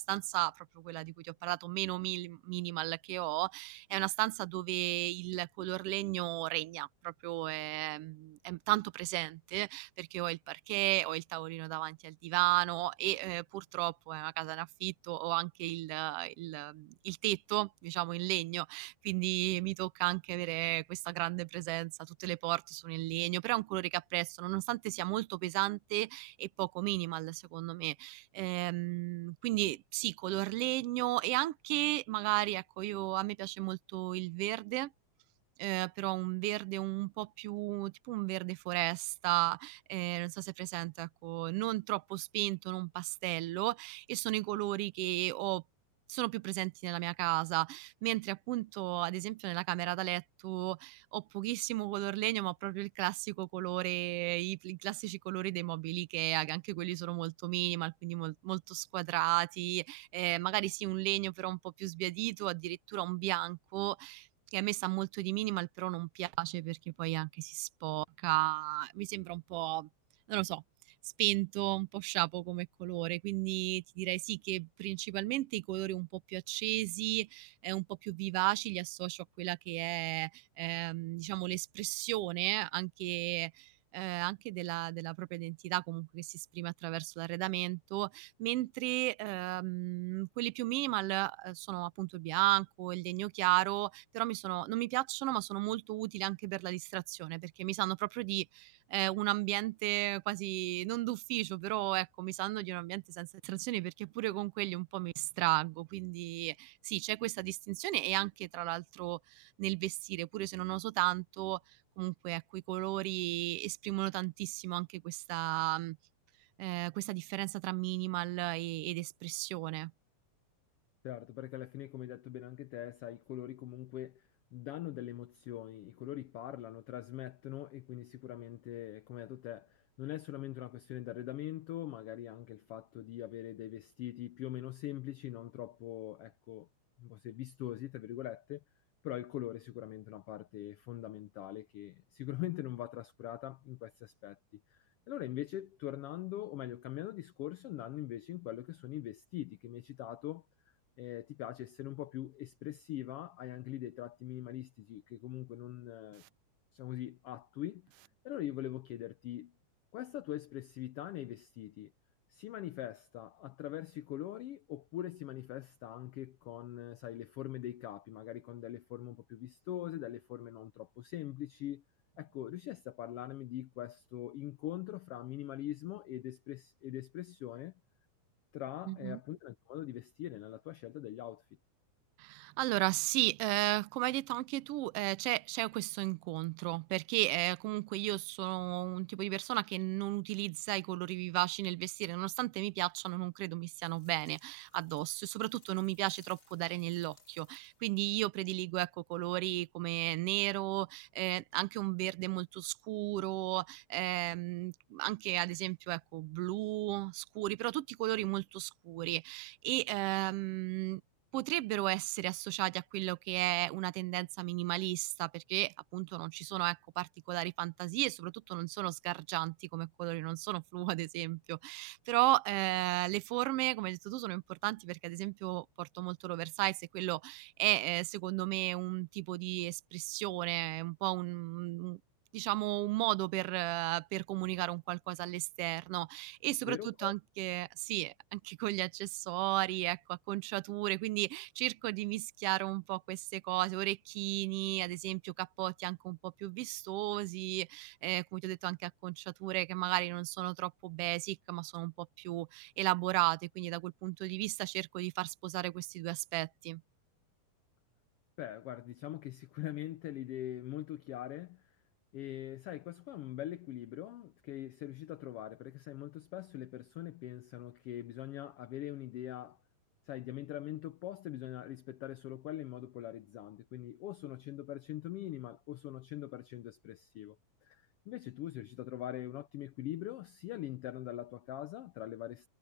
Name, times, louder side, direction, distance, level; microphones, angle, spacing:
voice 1, 0.0-34.9 35.6-45.6 46.1-69.9 70.3-70.6 71.2-111.6 112.0-116.0 116.6-119.9 178.9-179.2 182.2-211.0 211.3-232.0 232.3-256.8, right 20 dB, 80° right, 1.4 m, -34 dB
voice 2, 121.0-136.7 137.0-138.6 139.0-144.4 144.7-150.4 151.0-156.2 156.7-157.9 158.2-159.5 159.9-161.9 162.3-171.8 172.2-177.7 178.5-181.4 236.7-237.1 258.4-261.6 262.1-269.6 270.1-277.4 277.6-282.5, left 13 dB, 80° left, 1.3 m, -42 dB
sound 1, 193.7-197.9, left 4 dB, 30° left, 2.9 m, -64 dB
omnidirectional pair, 3.3 m